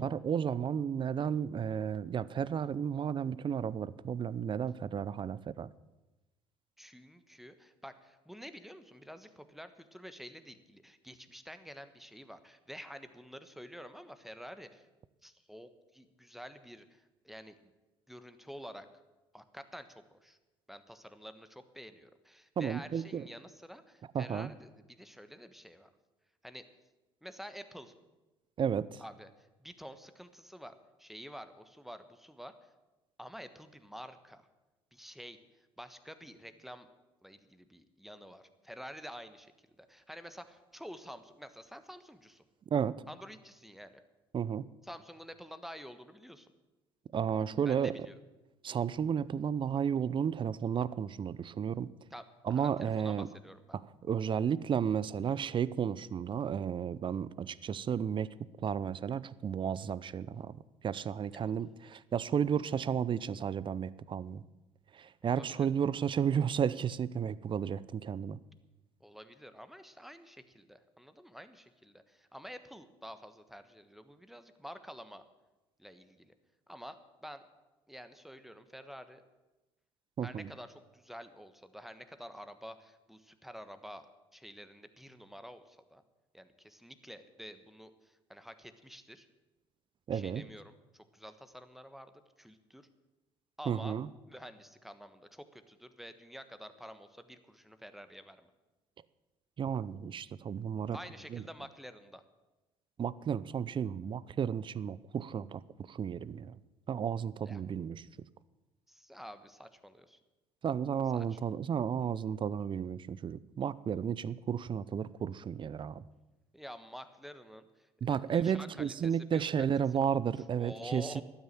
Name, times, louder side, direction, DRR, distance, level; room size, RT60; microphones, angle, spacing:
voice 1, 0.0-5.7 22.6-23.2 24.1-24.5 28.6-29.0 42.7-43.0 44.3-44.7 47.1-47.9 48.6-51.9 52.4-53.3 54.0-60.6 60.8-64.4 64.9-68.4 80.2-80.5 90.1-90.4 93.7-94.1 99.6-101.0 101.3-101.4 103.0-105.6 105.9-106.6 106.9-108.1 110.6-116.0 118.0-121.2, right 8 dB, 35° right, 19 dB, 0.6 m, -33 dB
voice 2, 6.8-14.9 15.2-17.6 18.1-18.9 19.3-20.4 20.7-25.9 26.4-26.6 27.2-27.9 29.0-32.7 33.2-34.5 34.9-36.9 37.2-42.4 43.1-44.0 44.8-46.5 47.6-48.2 52.1-53.8 61.3-61.5 65.2-65.7 69.0-75.2 75.8-76.3 76.7-77.5 77.9-79.2 80.2-84.1 84.3-86.0 86.3-89.3 90.1-92.1 92.4-92.9 93.6-94.0 94.3-98.5 100.9-102.2 107.4-107.6 108.9-110.2 111.1-111.4 116.5-119.7 120.6-121.2, equal, ahead, 10 dB, 1.3 m, -49 dB
12.5 x 9.6 x 8.8 m, 1.1 s
hypercardioid pair, 60°, 14 cm